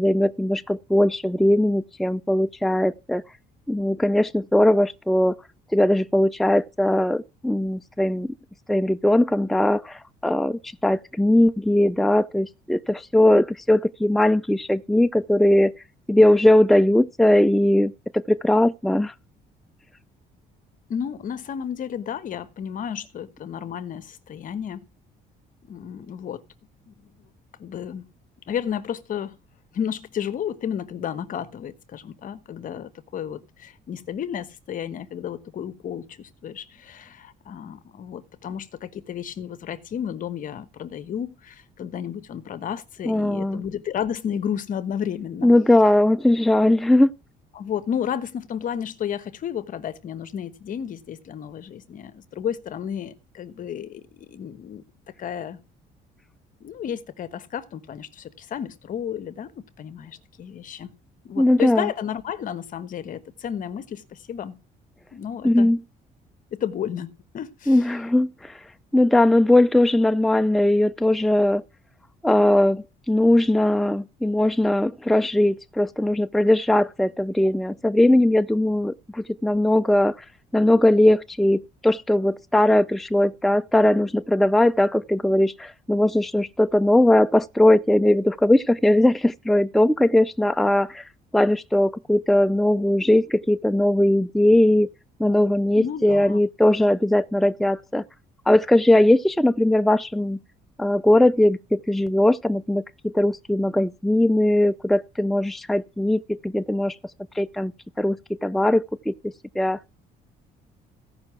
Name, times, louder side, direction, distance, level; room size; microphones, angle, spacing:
voice 1, 0.0-3.2 3.7-5.4 5.7-8.3 8.7-15.7 16.1-19.1 43.1-43.6 45.4-47.1 61.4-61.9 65.4-65.8 67.7-68.5 68.9-71.6 72.2-80.2 80.5-91.1 91.3-94.9 95.2-98.0 98.5-100.4 100.8-107.0 107.3-107.7 108.0-108.2 108.4-109.1 109.6-109.8, left 1 dB, ahead, 0.5 m, -19 dB
voice 2, 20.9-24.9 25.7-26.4 26.9-27.1 27.6-28.0 28.5-29.4 29.7-45.5 47.5-55.6 56.6-60.9 61.2-64.6 65.1-65.7 66.5-67.8 95.7-96.4, left 8 dB, 55° left, 1.2 m, -32 dB
16.0 x 5.8 x 6.0 m
cardioid pair, 110°, 17 cm